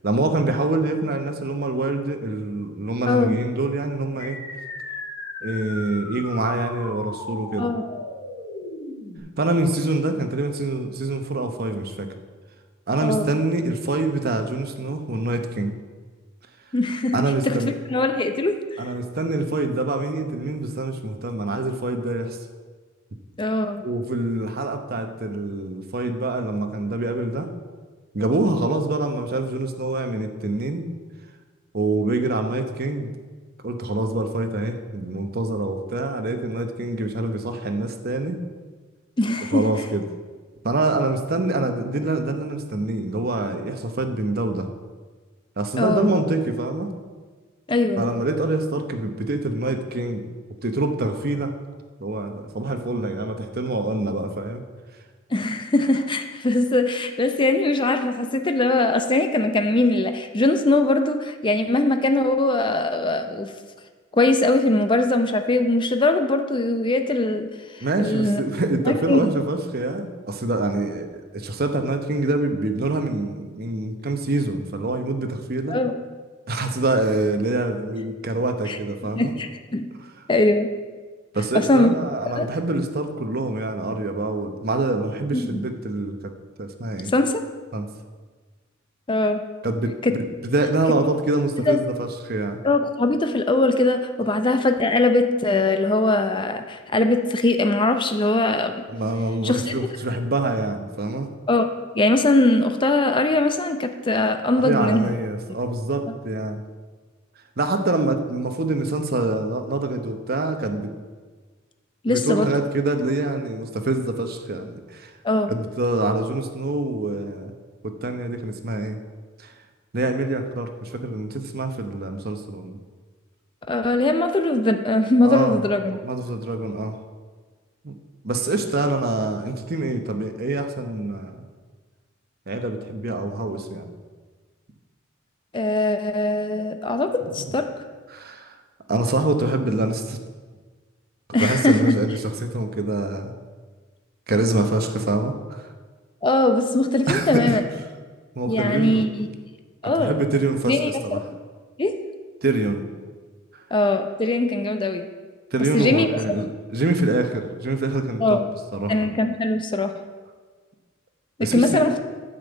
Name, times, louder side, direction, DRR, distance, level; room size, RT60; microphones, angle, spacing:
voice 1, 0.0-4.4 5.4-7.7 9.4-12.1 12.9-15.8 17.1-17.7 18.8-22.4 23.8-27.5 28.1-30.9 31.7-33.1 33.6-38.4 39.5-40.0 40.6-44.7 45.6-46.9 48.0-50.2 50.6-51.5 52.0-54.6 67.8-75.8 76.5-79.3 81.3-86.3 86.6-87.1 87.7-87.9 89.6-90.2 90.5-92.6 98.9-101.3 104.6-106.6 107.6-110.9 112.1-115.1 115.5-117.5 117.8-119.0 119.4-119.5 119.9-122.8 125.2-125.6 125.9-127.0 127.8-127.9 128.2-131.4 132.5-133.9 138.1-138.5 138.9-140.2 141.4-143.4 144.3-145.7 147.1-147.5 148.4-149.3 150.0-151.2 152.4-152.9 155.5-158.4 158.7-159.1 161.4-162.0, right 2 dB, 50° right, 7 dB, 0.9 m, -25 dB
voice 2, 3.1-3.4 7.6-7.9 13.0-13.3 16.7-18.9 23.4-23.8 39.2-39.7 45.8-46.1 47.7-48.0 55.3-63.5 64.1-68.4 68.9-69.2 75.7-75.9 78.7-78.8 79.1-79.9 80.3-80.7 81.5-81.9 82.4-82.5 85.3-85.7 87.1-87.4 89.1-89.4 90.0-90.2 91.7-91.8 92.6-98.8 99.4-99.8 101.5-101.7 101.9-105.1 112.0-112.5 115.2-115.5 123.7-126.0 135.5-137.7 141.3-141.9 146.2-147.6 148.5-149.3 149.8-150.2 150.7-151.2 151.8-152.0 153.7-155.1 155.6-156.1 158.2-158.4 158.9-159.9 161.4-162.0, left 2 dB, 25° left, 8 dB, 0.6 m, -21 dB
sound 1, 4.2-9.2, left 2 dB, 75° left, 3.1 m, -35 dB
9.7 x 5.3 x 7.9 m, 1.4 s
head